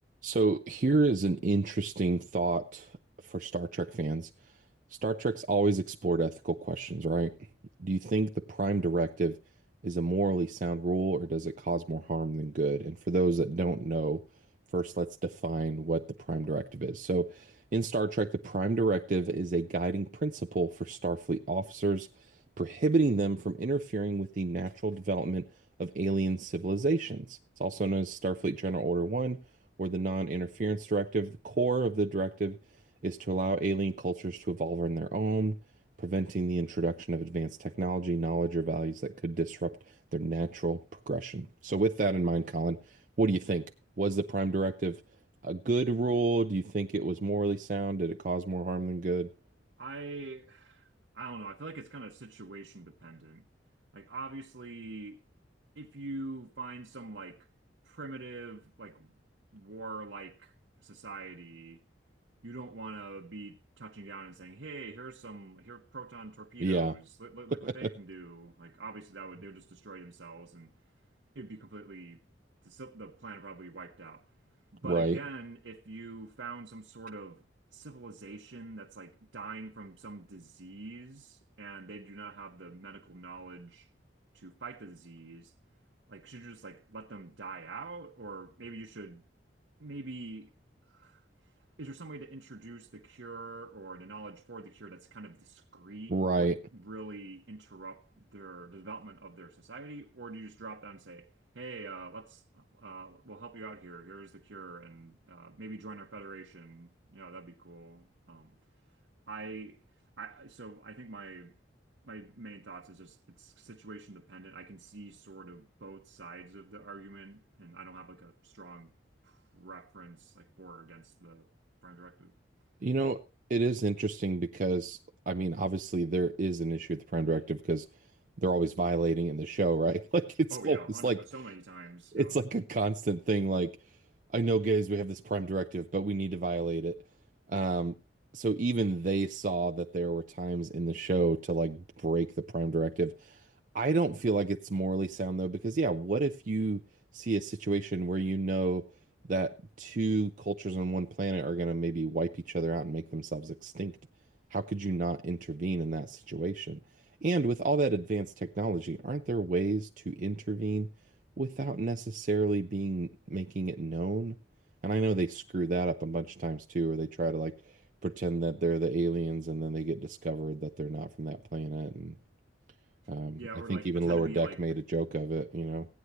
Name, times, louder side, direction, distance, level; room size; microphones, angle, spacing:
voice 1, 0.2-3.0 3.2-4.3 5.0-7.3 7.8-9.4 9.8-14.2 14.7-22.3 22.6-25.4 25.8-29.4 29.8-32.6 33.0-35.5 36.0-43.7 44.0-45.0 45.4-49.3 66.6-66.9 67.6-67.9 74.8-75.2 96.1-96.6 122.8-123.2 123.5-125.0 125.3-127.9 128.4-130.8 131.0-131.2 132.1-133.7 134.3-137.0 137.5-137.9 138.3-143.4 143.7-146.8 147.1-148.8 149.3-154.0 154.5-156.8 157.2-160.9 161.4-164.4 164.8-167.5 168.0-172.2 173.1-173.4 173.7-175.9, right 3 dB, 45° right, 0.5 m, -30 dB
voice 2, 49.8-50.9 51.1-53.4 53.9-55.2 55.7-57.5 57.8-59.2 59.5-60.5 60.8-61.8 62.4-70.7 71.3-72.2 72.6-74.3 74.7-77.4 77.7-83.9 84.3-85.5 86.1-89.2 89.8-90.5 90.9-91.2 91.8-108.6 109.3-109.8 110.2-111.5 112.0-118.9 119.2-121.5 121.8-122.3 130.5-132.4 173.3-174.6, right 3 dB, 75° right, 1.0 m, -45 dB
16.0 x 9.7 x 3.0 m
head